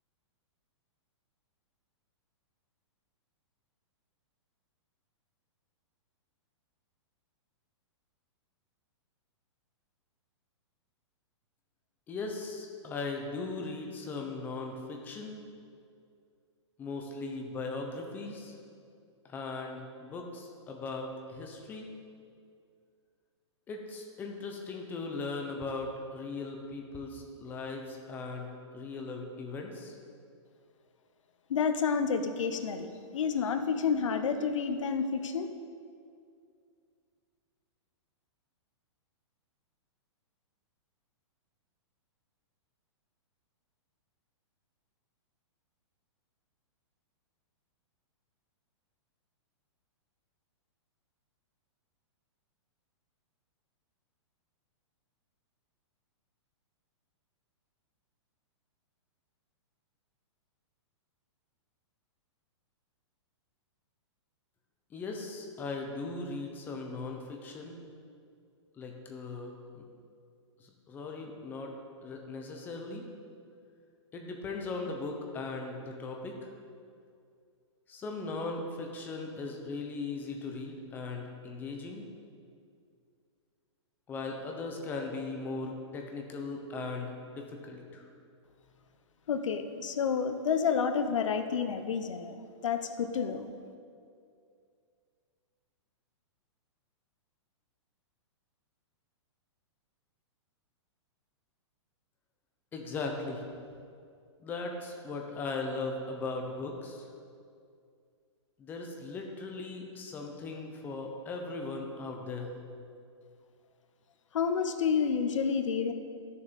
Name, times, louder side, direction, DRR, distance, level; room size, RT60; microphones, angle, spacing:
voice 1, 12.1-15.4 16.8-18.6 19.2-21.9 23.7-29.9 64.9-67.8 68.8-69.8 70.6-71.7 72.0-73.0 74.1-76.5 77.9-82.0 84.1-88.1 102.7-103.5 104.4-107.1 108.6-112.5, left 3 dB, 10° left, 2 dB, 0.8 m, -38 dB
voice 2, 31.5-35.5 89.3-92.3 92.6-93.4 114.3-115.9, left 6 dB, 85° left, 8 dB, 0.9 m, -29 dB
12.0 x 6.9 x 5.2 m, 2.4 s
hypercardioid pair, 165°, 16 cm